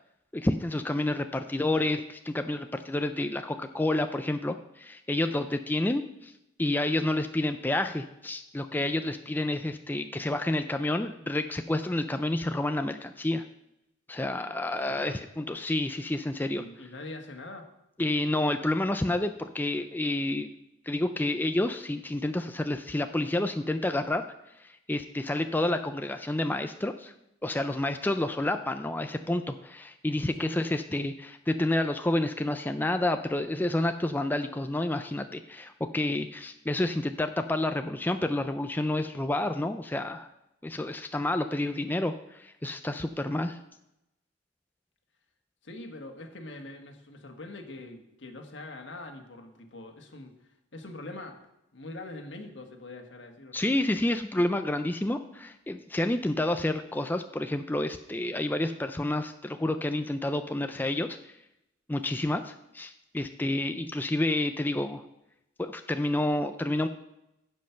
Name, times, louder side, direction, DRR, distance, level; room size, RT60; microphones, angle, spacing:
voice 1, 0.3-6.3 6.6-13.4 14.1-16.6 18.0-20.5 20.9-24.2 24.6-27.1 27.4-40.3 40.6-43.6 53.5-61.2 61.9-65.0 65.6-66.9, left 1 dB, 10° left, 7 dB, 0.4 m, -29 dB
voice 2, 14.9-15.2 16.4-17.7 30.4-30.6 45.6-51.4 51.7-53.6, left 2 dB, 75° left, 4 dB, 1.5 m, -43 dB
15.0 x 5.3 x 5.8 m, 0.87 s
head